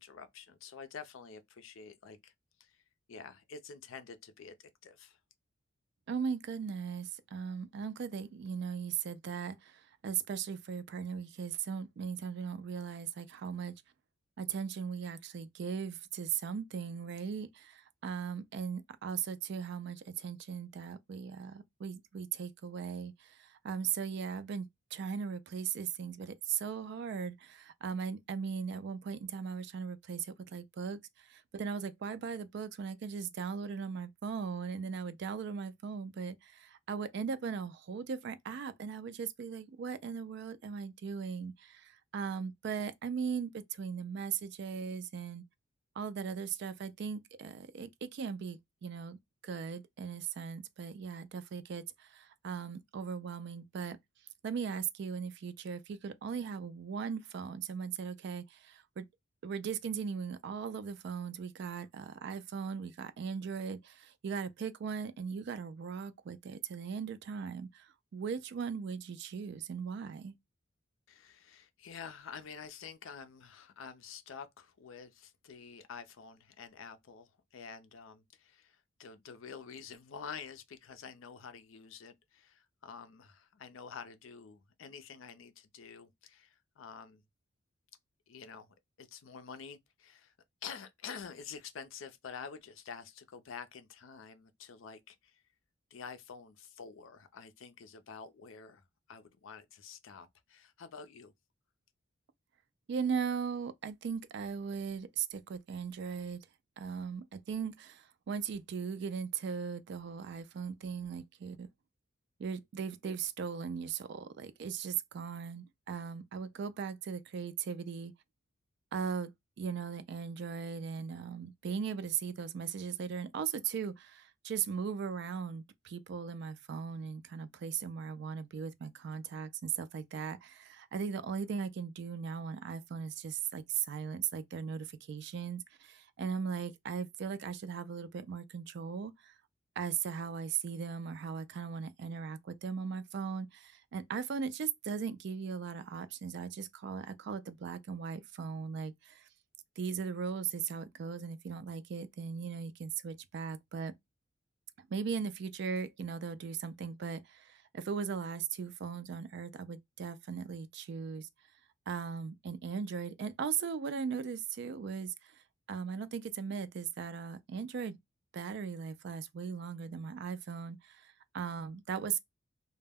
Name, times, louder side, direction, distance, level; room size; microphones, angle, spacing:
voice 1, 0.0-2.3 2.6-2.8 3.1-5.2 71.1-87.2 88.3-88.7 89.0-90.3 90.6-95.4 95.9-101.3, left 6 dB, 75° left, 0.5 m, -48 dB
voice 2, 6.1-13.7 14.4-45.4 46.0-54.0 54.4-59.1 59.4-70.3 102.9-106.4 106.8-111.7 112.4-118.1 118.9-119.3 119.6-139.3 139.8-149.3 149.8-154.0 154.8-161.3 161.9-165.4 165.7-168.0 168.3-172.2, right 6 dB, 55° right, 0.3 m, -38 dB
2.2 x 2.0 x 3.3 m
head